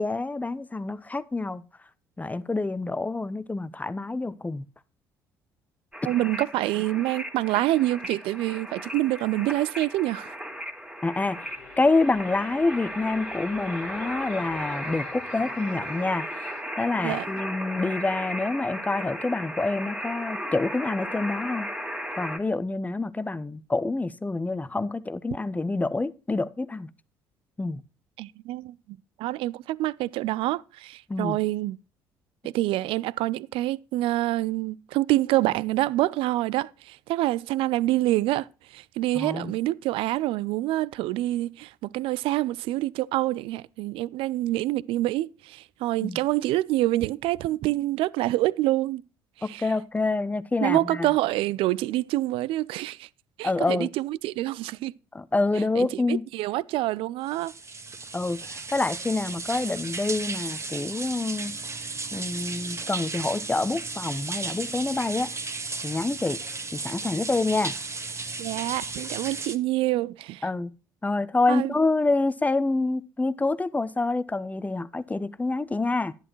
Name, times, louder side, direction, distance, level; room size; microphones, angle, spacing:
voice 1, 0.0-1.6 2.2-4.6 11.0-11.4 11.8-16.5 16.8-21.7 22.2-26.9 27.6-27.8 31.1-31.4 39.1-39.5 46.0-46.2 49.4-51.1 53.4-53.9 55.1-56.2 58.1-61.5 62.1-65.3 65.8-66.4 66.7-67.7 70.4-70.7 71.0-76.1, left 3 dB, 15° left, 0.8 m, -27 dB
sound 1, 5.9-22.4, equal, 10° right, 2.5 m, -36 dB
voice 2, 6.0-10.3 17.0-17.3 28.2-28.7 29.2-31.8 32.4-49.0 49.4-49.7 50.6-53.1 53.4-54.9 55.8-57.5 68.4-70.4 71.5-71.7, right 16 dB, 65° right, 0.4 m, -26 dB
sound 2, 11.1-16.6, left 8 dB, 75° left, 1.6 m, -47 dB
sound 3, 57.3-69.6, right 3 dB, 30° right, 1.5 m, -35 dB
11.0 x 10.0 x 3.0 m
hypercardioid pair, 55°, 10 cm